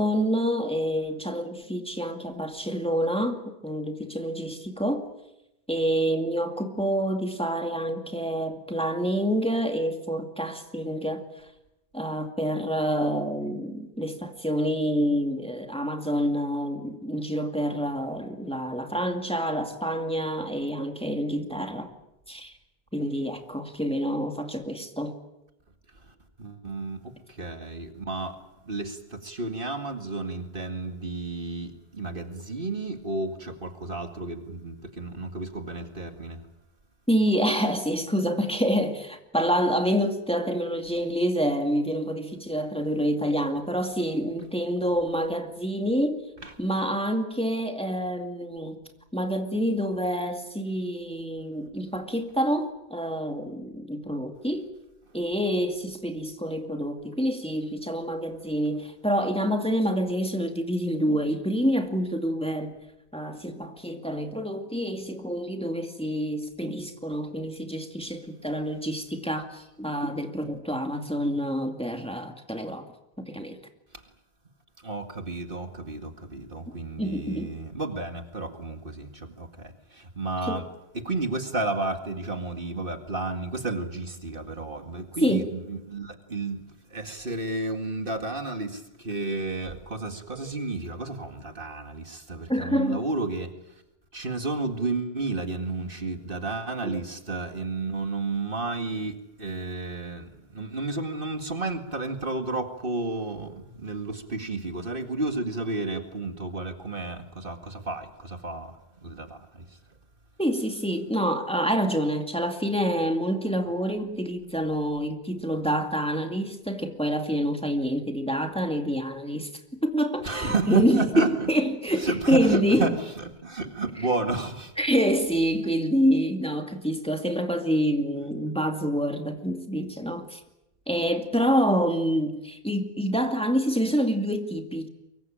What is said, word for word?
E hanno gli uffici anche a Barcellona, l'ufficio logistico, e mi occupo di fare anche planning e forecasting uh, per uh, le stazioni uh, Amazon uh, in giro per uh, la, la Francia, la Spagna e anche l'Inghilterra. Quindi ecco, più o meno faccio questo. Mm, ok, ma le stazioni Amazon intendi i magazzini o c'è qualcos'altro che... perché non non capisco bene il termine. Sì, eh, sì, scusa perché parlando, avendo tutta la terminologia inglese mi viene un po' difficile da tradurre in italiano, però sì, intendo magazzini, ma anche ehm, magazzini dove si impacchettano eh, i prodotti e si spediscono i prodotti. Quindi sì, diciamo magazzini, però in Amazon i magazzini sono divisi in due, i primi appunto dove eh, si impacchettano i prodotti e i secondi dove si spediscono, quindi si gestisce tutta la logistica eh, del prodotto Amazon eh, per eh, tutta l'Europa, praticamente. Ho capito, ho capito, ho capito. Quindi va bene, però comunque sì, cioè, ok. Ma e quindi questa è la parte, diciamo, di vabbè, planning, questa è logistica, però. Quindi Sì. il, il essere un data analyst, che cosa, cosa significa? Cosa fa un data analyst? Perché è un lavoro che ce ne sono duemila di annunci data analyst e non ho mai, eh, non, non mi son- non sono mai entra- entrato troppo nello specifico. Sarei curioso di sapere appunto qual è, com'è, cosa, cosa fai, cosa fa il data analyst. Sì, sì, sì, no, eh, hai ragione, cioè alla fine molti lavori utilizzano il titolo data analyst, che poi alla fine non fai niente di data né di analyst. Quindi, quindi Buono. eh sì, quindi no, capisco, sembra quasi un buzzword, come si dice, no? Eh, però mh, il, il data analysis ce ne sono di due tipi.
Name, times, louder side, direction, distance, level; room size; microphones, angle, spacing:
voice 1, 0.0-5.0 5.7-11.3 11.9-21.9 22.3-22.5 22.9-25.1 37.1-46.2 46.6-48.8 49.1-54.7 55.1-62.8 63.1-72.8 73.2-73.6 77.0-77.5 80.5-80.6 85.2-85.5 92.5-93.0 96.8-97.0 110.4-119.5 119.8-122.9 124.8-130.4 130.9-134.9, equal, 5° left, 2.2 m, -27 dB
voice 2, 25.9-36.4 46.4-46.5 73.9-74.0 74.8-80.7 80.9-93.8 94.1-109.8 120.2-121.5 121.9-124.7, right 3 dB, 55° right, 2.3 m, -32 dB
24.0 x 23.0 x 8.9 m
omnidirectional pair, 1.1 m